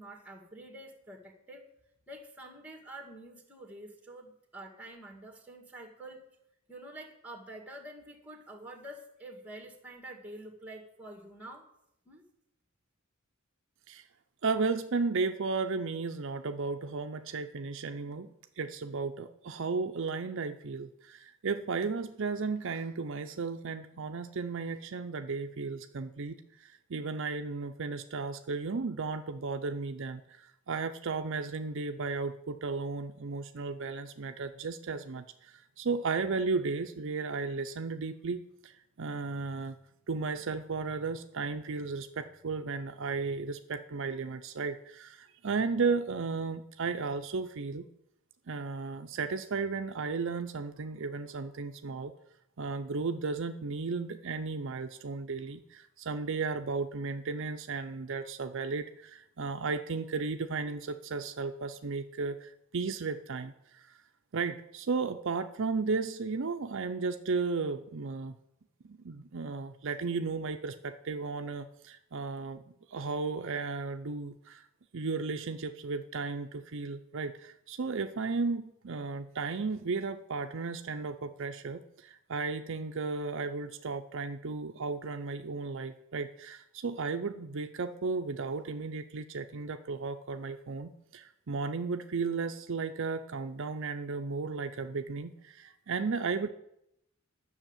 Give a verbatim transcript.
Not every day is protective. Like some days are means to restore uh, time, understand cycle. You know, like uh, better than we could. Uh, what does a well spent a day look like for you now? Hmm? A well spent day for me is not about how much I finish anymore. It's about how aligned I feel. If I was present, kind to myself, and honest in my action, the day feels complete. Even I finished task, you know, don't bother me then. I have stopped measuring day by output alone. Emotional balance matters just as much. So I value days where I listened deeply uh, to myself or others. Time feels respectful when I respect my limits, right? And uh, um, I also feel uh, satisfied when I learn something, even something small. Uh, growth doesn't need any milestone daily. Some day are about maintenance, and that's a valid. Uh, I think redefining success help us make uh, peace with time. Right. So apart from this, you know, I am just uh, uh, uh, letting you know my perspective on uh, uh, how uh, do your relationships with time to feel right. So if I am uh, time where a partner stand up a pressure, I think uh, I would stop trying to outrun my own life. Right. So I would wake up uh, without immediately checking the clock or my phone. Morning would feel less like a countdown and uh, more like a beginning. And I would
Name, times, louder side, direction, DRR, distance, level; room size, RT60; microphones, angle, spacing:
voice 1, 0.0-1.7 2.1-6.2 6.7-11.7 12.1-12.2, right 1 dB, 5° right, 2 dB, 2.0 m, -47 dB
voice 2, 14.4-39.8 40.1-47.9 48.5-52.1 52.6-64.0 64.3-68.3 68.8-72.6 72.9-74.7 74.9-96.5, right 4 dB, 60° right, 7 dB, 0.6 m, -34 dB
12.0 x 6.4 x 8.9 m, 0.80 s
head